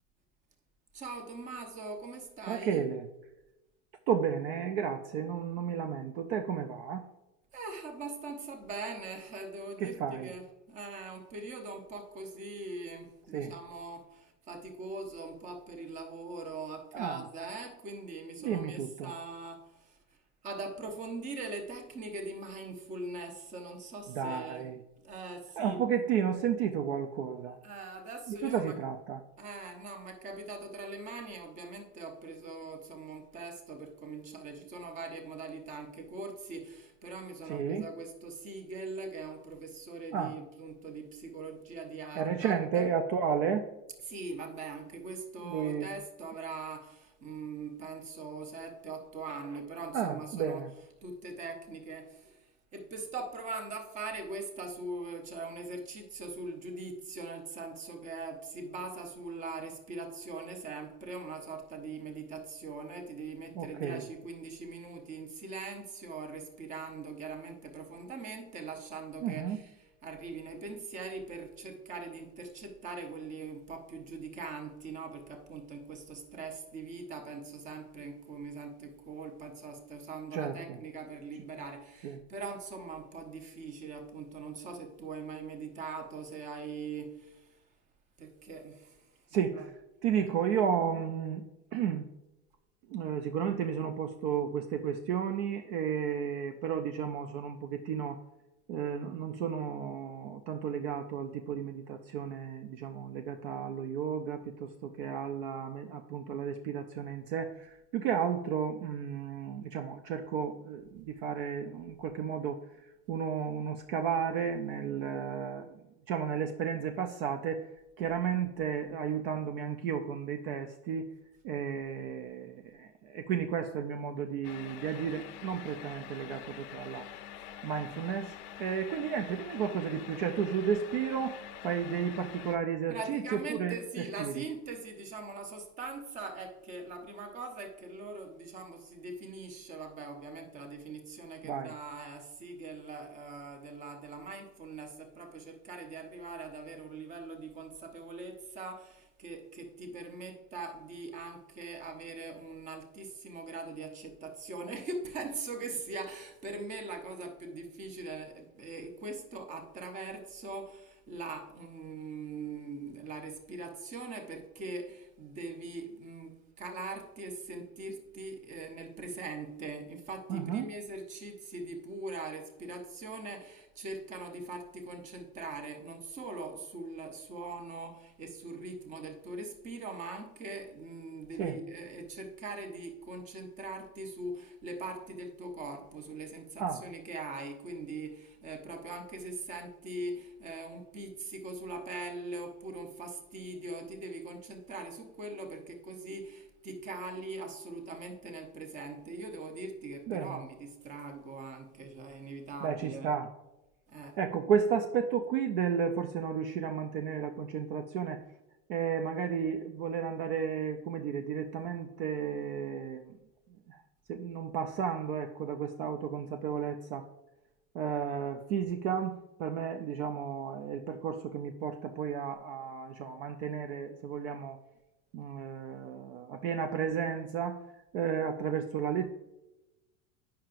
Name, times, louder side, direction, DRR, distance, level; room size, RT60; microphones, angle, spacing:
voice 1, 0.9-2.8 7.5-20.0 20.4-24.7 25.0-25.8 27.6-28.8 29.4-42.9 44.0-52.4 52.7-87.6 88.2-89.0 89.5-89.7 132.9-203.1 203.9-204.3, right 3 dB, 20° right, 5 dB, 0.7 m, -42 dB
voice 2, 2.5-3.1 4.1-7.1 9.8-10.3 13.3-13.5 16.9-17.3 18.4-19.1 24.1-24.8 25.6-27.6 28.3-29.2 37.5-37.9 40.1-40.4 42.2-43.7 45.4-45.9 49.9-50.7 63.5-64.1 69.2-69.6 80.3-80.8 82.0-82.2 89.3-89.7 90.0-91.4 91.7-92.1 92.9-98.2 98.7-112.6 113.1-115.8 116.1-117.7 118.0-121.1 121.4-127.1 127.6-128.3 128.6-134.5 141.4-141.7 170.3-170.7 181.4-181.6 186.6-186.8 200.1-200.4 202.6-203.3 204.2-208.2 208.7-213.1 213.7-213.8 214.1-217.1 217.7-224.6 225.1-227.6 227.9-229.1, right 8 dB, 55° right, 6 dB, 0.4 m, -33 dB
sound 1, 124.4-132.6, left 10 dB, 55° left, 0.5 m, -46 dB
9.0 x 5.7 x 2.5 m, 0.99 s
supercardioid pair, 175°, 34 cm